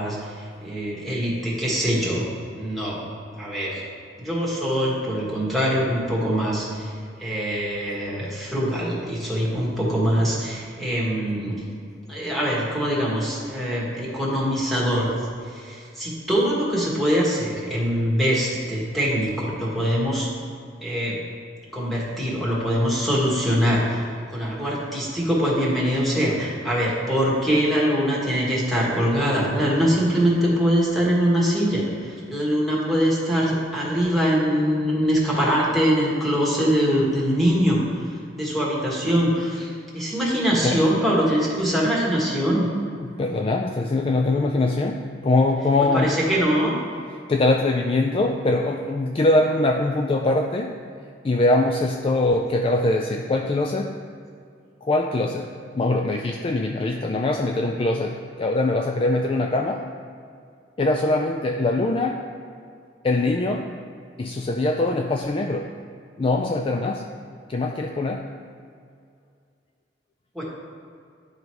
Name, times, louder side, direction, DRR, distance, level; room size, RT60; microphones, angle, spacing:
voice 1, 0.0-2.3 2.5-3.0 3.4-3.8 4.2-6.9 7.2-11.6 12.1-15.2 15.5-20.3 20.8-21.2 21.7-24.0 24.3-38.1 38.3-42.7 45.9-46.7 70.3-70.4, equal, ahead, -6 dB, 1.7 m, -23 dB
voice 2, 43.2-46.2 47.3-50.7 51.2-53.9 54.8-59.8 60.8-62.2 63.0-63.7 64.2-65.7 66.2-67.1 67.5-68.3, left 2 dB, 30° left, 3 dB, 0.3 m, -22 dB
11.0 x 4.0 x 4.7 m, 2.3 s
head